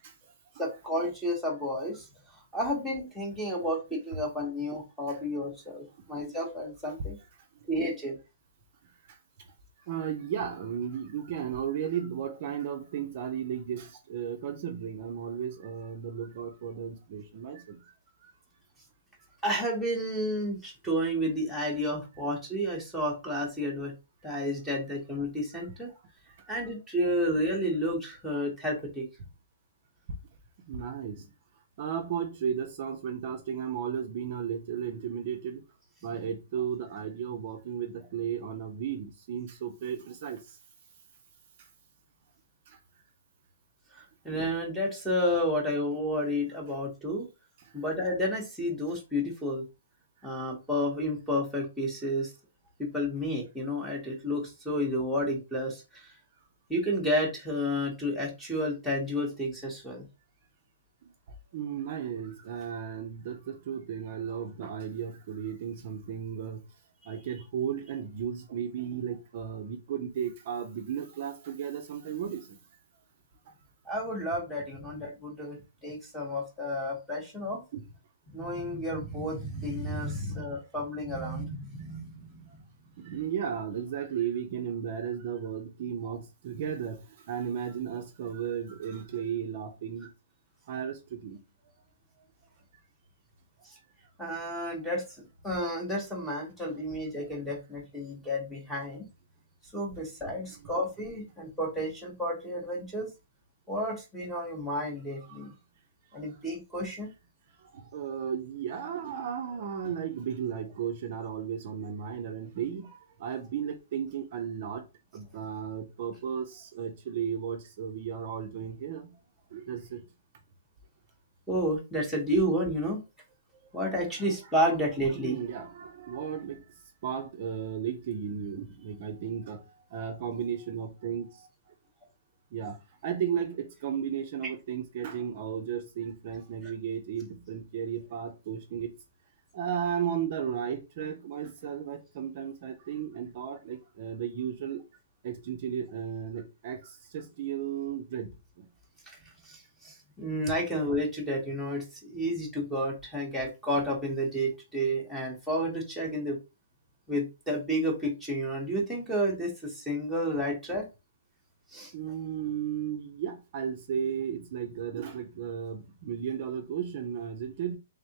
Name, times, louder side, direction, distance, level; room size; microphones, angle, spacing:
voice 1, 0.6-2.1 2.5-7.2 7.7-8.2 19.4-23.9 24.2-25.9 26.5-29.0 36.0-36.2 43.9-47.3 47.7-49.6 50.2-52.3 52.8-56.1 56.7-60.1 67.0-67.1 73.9-77.6 78.3-82.6 83.0-83.2 86.1-86.2 93.6-93.7 94.2-99.1 99.7-103.1 103.7-105.5 106.1-107.1 121.5-123.0 123.7-125.4 149.1-156.4 157.1-160.9 161.7-161.9, equal, ahead, 0.9 m, -31 dB
voice 2, 9.9-17.8 18.2-18.3 24.3-24.4 26.4-26.5 30.7-31.3 31.8-35.6 36.0-40.6 42.7-42.8 61.0-61.1 61.5-66.6 67.1-72.6 77.7-77.9 83.0-87.0 87.3-90.1 90.7-91.4 105.3-105.5 106.1-106.2 107.7-114.8 115.1-119.1 119.5-120.0 123.6-123.7 125.1-126.6 127.0-129.6 129.9-131.5 132.5-132.8 133.0-138.9 139.5-144.8 145.2-148.3 148.6-148.7 161.9-167.8, right 8 dB, 35° right, 0.5 m, -34 dB
3.5 x 3.4 x 2.8 m
hypercardioid pair, 175°, 0 cm